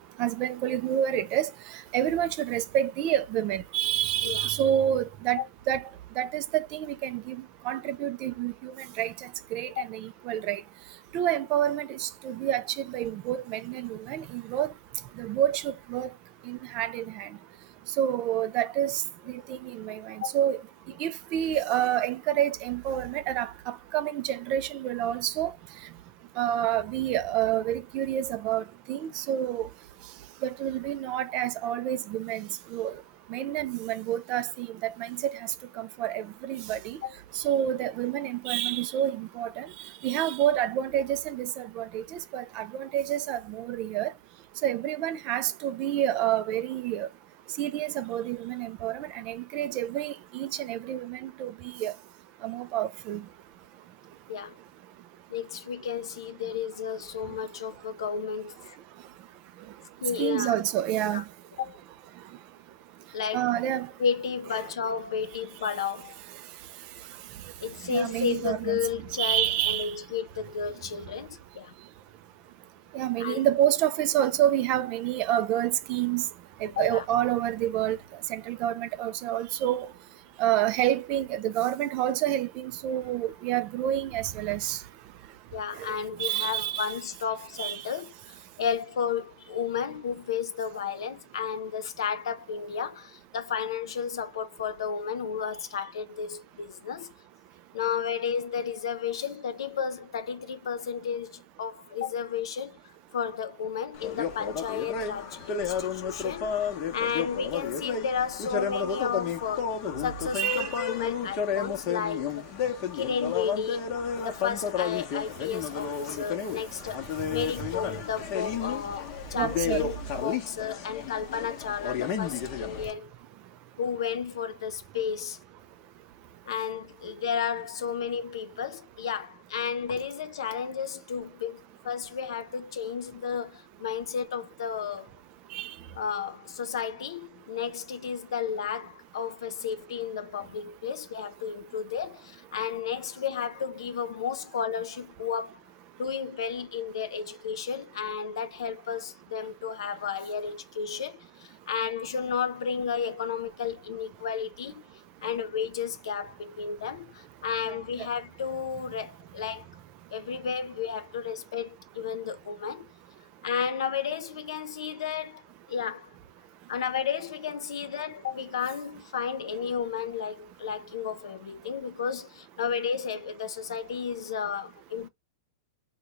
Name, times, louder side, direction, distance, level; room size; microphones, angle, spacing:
voice 1, 0.2-1.5 1.9-5.8 6.2-9.1 9.5-10.6 11.1-14.7 15.2-16.1 16.5-17.3 18.0-19.0 19.3-20.6 21.0-25.5 26.4-29.7 30.4-32.9 33.3-37.0 37.4-39.7 40.0-44.1 44.6-47.1 47.6-51.9 52.4-53.2 60.2-61.2 63.3-63.9 67.9-68.8 69.2-69.9 72.9-76.3 76.6-78.0 78.3-79.9 80.4-84.8 85.8-85.9 86.2-86.9 87.6-87.8 110.3-110.7 119.4-119.9 135.5-135.7 157.7-157.8, right 11 dB, 35° right, 0.3 m, -28 dB
voice 2, 55.3-58.8 60.0-60.6 61.1-61.2 61.6-61.8 63.1-63.5 64.0-66.2 67.6-71.7 73.2-73.5 76.8-77.0 85.5-97.1 97.7-102.8 103.1-106.5 106.9-112.5 112.9-113.9 114.2-123.1 123.8-125.4 126.5-135.1 135.9-145.6 146.0-154.8 155.2-159.7 160.1-162.9 163.4-165.4 165.7-166.1 166.7-175.1, left 7 dB, 85° left, 0.7 m, -32 dB
sound 1, 103.9-122.9, left 7 dB, 35° left, 0.9 m, -32 dB
3.6 x 2.2 x 2.9 m
hypercardioid pair, 145°, 3 cm